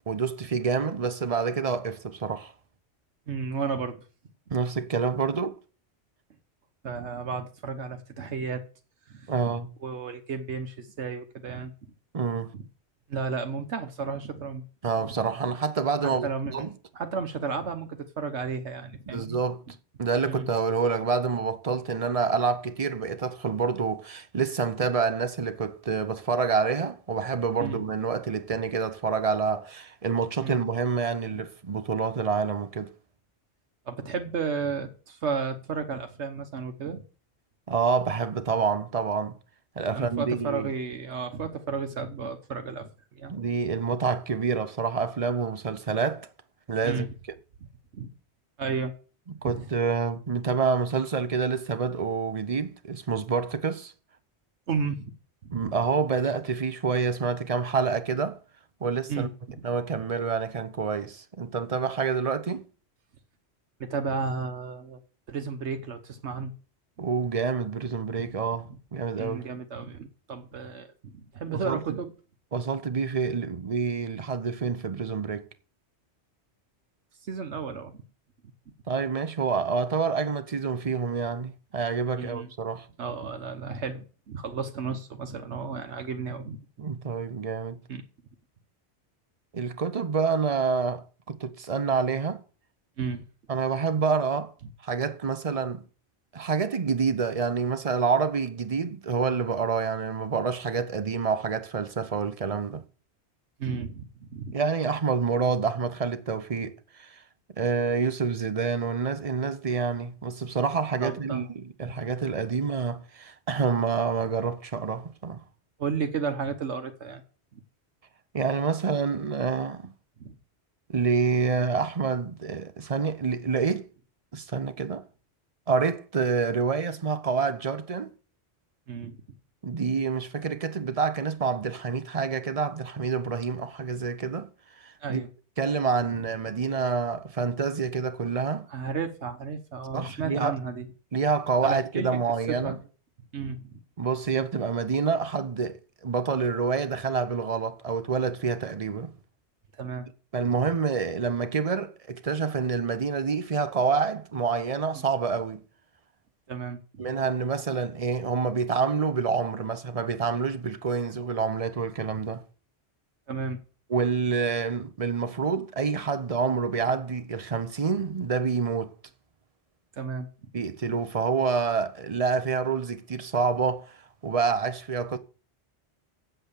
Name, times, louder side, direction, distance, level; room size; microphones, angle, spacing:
voice 1, 0.1-2.5 4.5-5.6 9.3-9.7 12.1-12.5 14.8-16.7 19.1-19.6 20.0-32.9 37.7-39.4 39.8-40.7 43.3-46.3 46.7-47.1 49.4-53.9 55.5-58.4 58.8-59.3 59.6-62.6 67.0-69.5 71.5-72.0 72.5-75.5 78.9-82.9 86.8-87.8 89.5-92.4 93.5-94.5 94.8-95.8 96.3-102.8 104.5-106.7 107.0-107.2 107.6-115.4 118.3-119.9 120.9-123.9 124.3-125.0 125.7-128.1 129.6-134.5 134.8-135.2 135.6-138.7 139.9-140.6 141.1-142.8 144.0-149.1 150.3-155.6 157.0-162.4 163.9-168.9 170.5-174.0 174.2-175.2, right 5 dB, 35° right, 0.8 m, -27 dB
voice 2, 3.3-4.0 6.8-8.6 9.1-9.5 9.8-11.7 12.5-12.6 13.1-14.6 15.0-15.1 16.0-16.6 16.9-19.4 20.3-20.4 27.6-27.8 30.4-30.6 31.3-31.4 33.9-37.0 39.9-43.3 46.8-47.1 47.9-48.1 48.6-48.9 49.4-49.6 54.7-55.1 55.4-55.7 59.1-59.6 63.8-65.0 65.3-66.5 67.0-67.1 69.2-72.1 77.2-78.0 82.2-82.5 83.0-86.6 87.9-88.0 93.0-93.2 103.6-104.6 111.0-111.5 111.8-111.9 115.8-117.2 120.2-120.3 128.9-129.2 135.0-135.3 136.1-136.2 138.7-140.9 141.6-142.2 142.5-142.7 143.3-143.8 149.8-150.0 150.6-150.7 156.5-157.1 163.3-163.6 169.9-170.3, right 5 dB, 80° right, 1.3 m, -33 dB
7.9 x 7.8 x 6.7 m
omnidirectional pair, 1.1 m